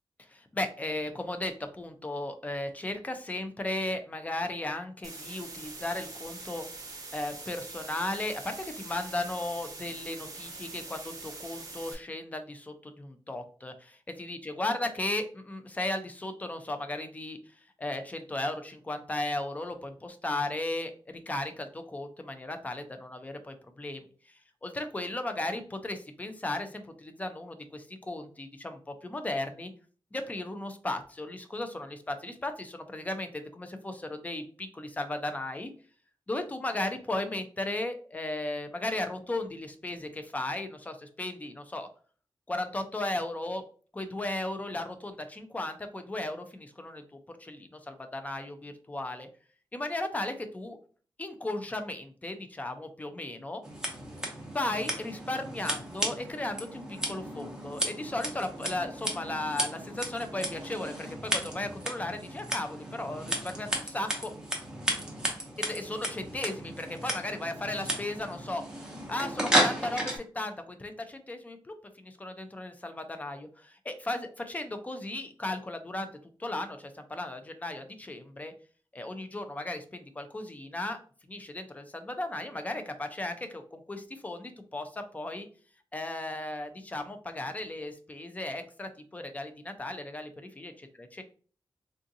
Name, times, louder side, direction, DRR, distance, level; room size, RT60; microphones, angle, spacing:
voice 1, 0.3-6.7 7.1-17.4 17.8-29.7 30.1-35.7 36.3-41.9 42.5-43.6 43.9-47.0 47.4-49.3 49.7-50.8 51.2-53.6 54.5-64.3 65.6-76.1 76.4-78.5 78.9-81.0 81.3-85.5 85.9-90.9 91.2-91.3, left 2 dB, 15° left, 7 dB, 0.4 m, -36 dB
sound 1, 5.0-11.9, right 3 dB, 40° right, 0.8 m, -43 dB
Scissors, 53.6-70.2, right 1 dB, 10° right, 0.8 m, -34 dB
3.6 x 2.5 x 2.7 m, 0.41 s
wide cardioid pair, 150°, 9 cm